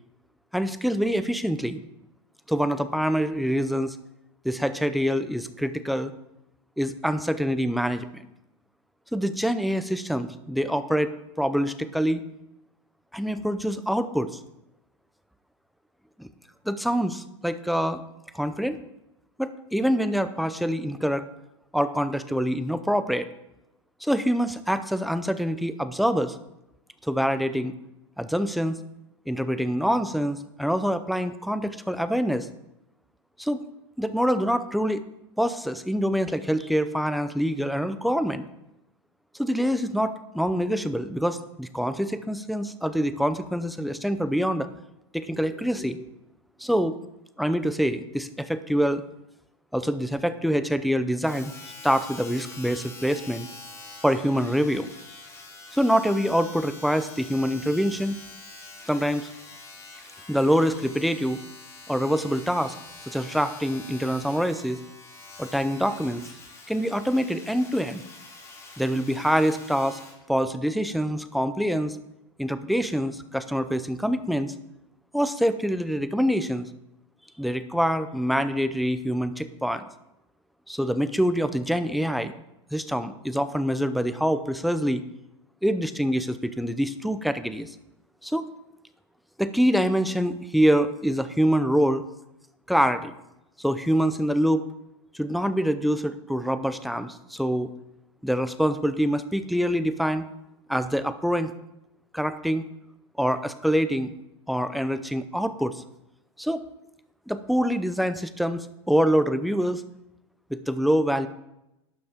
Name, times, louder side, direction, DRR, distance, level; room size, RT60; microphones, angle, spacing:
voice 1, 0.5-1.8 2.5-4.0 4.4-6.1 6.8-8.3 9.1-12.2 13.1-14.3 16.2-16.3 16.7-18.0 18.3-18.8 19.4-21.2 21.7-23.3 24.0-26.4 27.0-27.7 28.2-28.8 29.3-32.5 33.4-33.6 34.0-35.0 35.4-38.4 39.4-44.7 45.1-46.0 46.6-47.0 47.4-49.0 49.7-51.5 51.8-53.5 54.0-54.9 55.7-58.2 58.9-59.3 60.3-61.4 61.9-62.8 63.1-64.8 65.4-66.2 66.7-68.0 68.8-70.0 70.3-72.0 72.4-74.5 75.1-76.7 77.4-79.8 80.7-82.3 82.7-85.0 85.6-87.7 88.2-88.5 89.4-92.0 92.7-93.1 93.6-94.7 95.1-97.7 98.2-100.3 100.7-101.5 102.1-102.6 103.2-104.1 104.5-105.8 106.4-106.6 107.3-109.8 110.5-111.3, equal, ahead, 11 dB, 0.5 m, -25 dB
Domestic sounds home sounds, 51.2-70.2 70.9-71.0, left 3 dB, 20° left, 2.4 m, -45 dB
12.0 x 6.9 x 5.0 m, 0.88 s
supercardioid pair, 135°, 16 cm